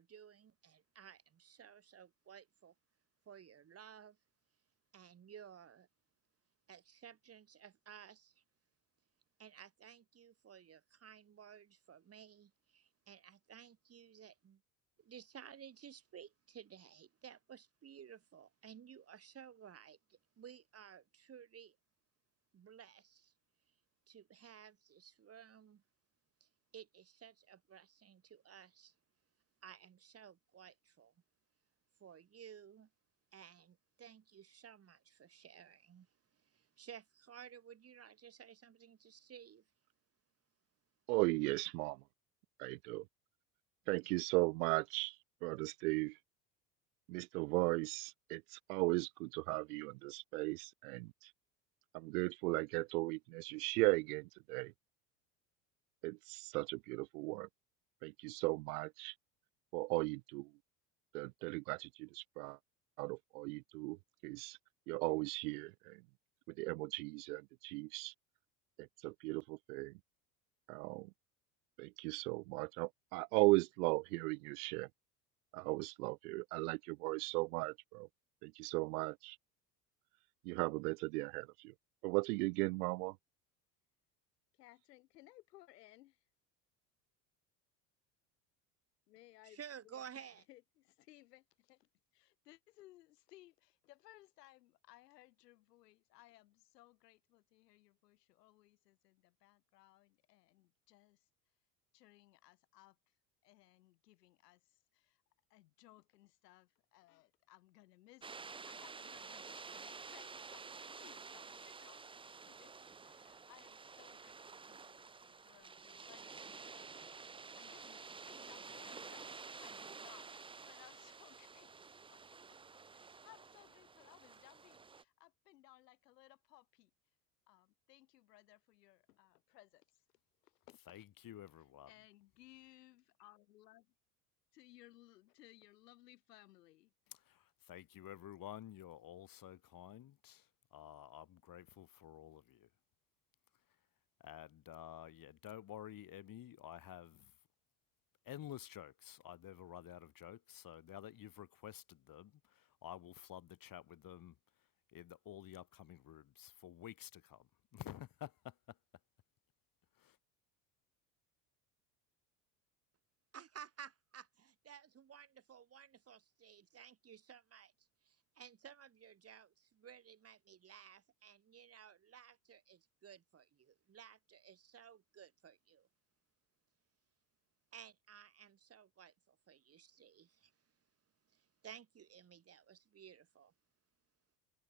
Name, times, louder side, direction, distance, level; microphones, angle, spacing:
voice 1, 0.0-2.7 3.2-4.2 4.9-5.9 6.7-8.4 9.4-14.6 15.0-21.8 22.5-23.3 24.1-25.8 26.4-28.9 29.6-31.1 32.0-32.9 33.3-39.7 89.4-90.4 163.3-175.9 177.7-180.5 181.3-183.5, right 8 dB, 30° right, 1.8 m, -56 dB
voice 2, 41.1-42.0 42.6-43.0 43.9-45.2 45.4-46.2 47.1-51.3 51.9-54.7 56.0-57.5 58.0-59.1 59.7-60.5 61.1-62.6 63.0-64.0 64.2-64.6 64.9-66.0 66.6-68.1 68.8-69.9 70.7-71.1 71.8-74.9 75.5-78.1 78.4-79.4 80.4-81.7 82.0-83.2, right 26 dB, 65° right, 0.7 m, -37 dB
voice 3, 84.5-86.2 89.1-101.3 101.9-103.1 103.4-105.2 105.5-108.4 108.7-112.0 112.3-112.7 113.0-117.2 117.6-120.4 120.7-121.7 122.1-122.6 122.9-126.9 127.5-130.0 130.4-131.0 131.9-133.9 134.5-136.9, left 17 dB, 75° left, 3.4 m, -63 dB
sound 1, 108.2-125.0, right 5 dB, 10° right, 0.6 m, -52 dB
voice 4, 130.9-131.9 137.1-142.7 144.2-147.3 148.2-154.4 154.9-158.8 159.9-160.2, left 12 dB, 40° left, 3.5 m, -52 dB
hypercardioid pair, 75°, 49 cm